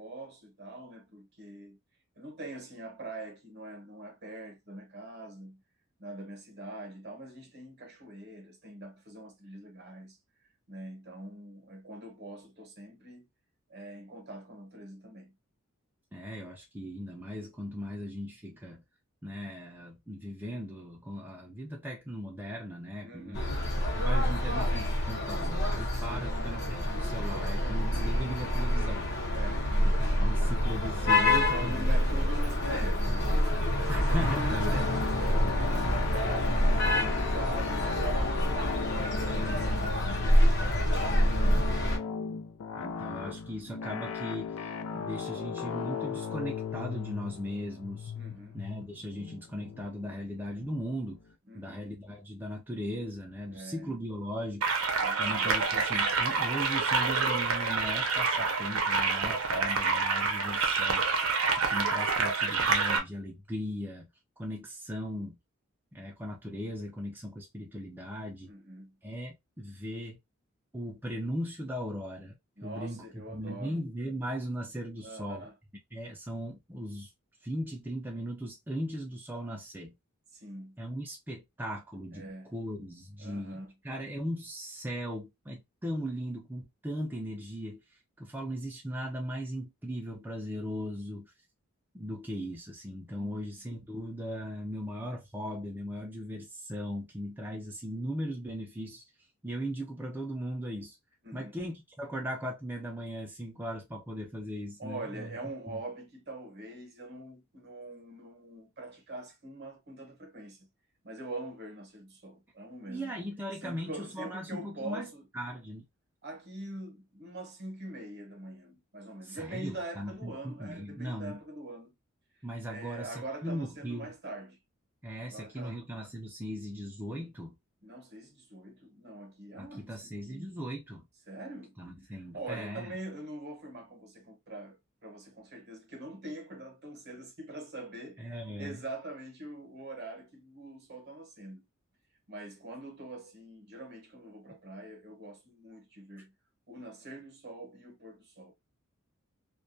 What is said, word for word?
gosto e tal, né? Porque eu não tenho, assim, a praia que não é, não é perto da minha casa, né, da minha cidade e tal, mas a gente tem cachoeiras, tem, dá pra fazer umas trilhas legais, né? Então, é, quando eu posso, eu tô sempre é, em contato com a natureza também. É, eu acho que ainda mais, quanto mais a gente fica, né, vivendo com a vida tecnomoderna, né, com Uhum. trabalho de internet, de computador, e para ficar na frente do celular, é como desliga e liga a televisão. É um ciclo vicioso. Então, não é tudo nesse Então, eu acho que isso acaba que deixa a gente muito desconectado de nós mesmos, Uhum. né? Deixa a gente desconectado da realidade do mundo, da Uhum. realidade da natureza, né? Do É. ciclo biológico. É uma coisa que, assim, hoje, sem dúvida nenhuma, é o maior passatempo, né? A maior hobby, a maior diversão, que me traz criatividade, alegria, conexão é, com a natureza e conexão com a espiritualidade, Uhum. é ver o prenúncio da aurora. Eu Nossa, brinco que eu não é nem adoro. ver mais o nascer do sol. Aham. É, são os vinte, trinta minutos antes do sol nascer. Sim. É um espetáculo de É. cores, de... Aham. Cara, é um céu, é tão lindo, com tanta energia, que eu falo, não existe nada mais incrível, prazeroso do que isso, assim. Então, hoje, sem dúvida, é meu maior hobby, a minha maior diversão, que me traz, assim, inúmeros benefícios, e eu indico para todo mundo é isso. Mas Uhum. quem que quer acordar quatro e meia da manhã, cinco horas, para poder fazer isso, né? Olha, é um hobby que talvez eu não, não, não praticasse com, uma, com tanta frequência. Mas eu amo ver o nascer do sol. Amo E mesmo. aí, Sempre que teoricamente, o eu, sol sempre que nasce um eu pouquinho mais posso, tarde, né? aqui umas cinco e meia da manhã, mais ou menos. Depende Sério? da Tá época do nascendo ano. cinco e É, meia? depende da Não, época do ano. mas agora, É, se agora aqui tá no nascendo Rio, mais tarde. é, se Agora aqui no Rio tá. tá nascendo seis e dezoito, Não, seis e dezoito. Não, aqui é aqui tá antes. seis e dezoito Sério? que tá nascendo. Olha, eu É, também eu não vou afirmar com você com- pra, pra você com certeza, porque eu não tenho acordado tão cedo assim pra saber é, exatamente o, o horário que o sol tá nascendo. Mas quando eu tô assim, geralmente quando eu vou pra praia, eu gosto muito de ver o nascer do sol e o pôr do sol.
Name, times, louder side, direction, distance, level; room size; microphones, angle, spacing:
voice 1, 0.0-1.8 2.2-5.6 6.0-10.2 10.7-13.3 13.7-15.4 23.0-23.6 25.9-26.5 29.3-29.7 31.5-33.3 33.7-36.6 36.9-40.8 41.4-41.8 42.8-43.2 48.1-48.6 51.5-51.9 53.5-54.0 55.0-55.5 68.4-69.0 72.6-73.8 75.0-75.5 80.3-80.8 82.1-82.5 83.2-83.7 93.1-93.4 101.2-101.6 104.8-110.7 111.0-113.1 113.6-115.3 116.2-122.0 122.6-124.6 125.2-125.8 127.8-130.6 131.3-131.8 132.1-138.3 138.6-141.6 142.3-146.3 146.7-148.5, right 2 dB, 50° right, 0.8 m, -44 dB
voice 2, 16.1-18.8 19.2-23.4 23.8-29.0 29.8-31.9 33.9-34.8 39.4-39.8 41.1-41.6 42.8-48.1 48.5-51.2 51.5-54.7 55.2-61.1 61.7-64.1 64.4-65.4 65.9-68.5 69.0-70.2 70.7-72.4 72.6-75.5 75.9-77.1 77.4-80.0 80.8-87.8 88.2-91.3 91.9-99.0 99.4-101.0 101.3-105.4 105.7-105.8 112.9-115.9 119.2-121.4 122.4-124.1 125.0-127.6 129.8-131.1 131.8-133.0 138.2-138.8, equal, 10° right, 0.4 m, -38 dB
sound 1, 23.3-42.0, left 1 dB, 55° left, 0.8 m, -27 dB
sound 2, 34.7-51.2, left 6 dB, 90° left, 0.4 m, -38 dB
sound 3, 54.6-63.0, right 4 dB, 85° right, 0.6 m, -27 dB
2.2 x 2.2 x 2.5 m
head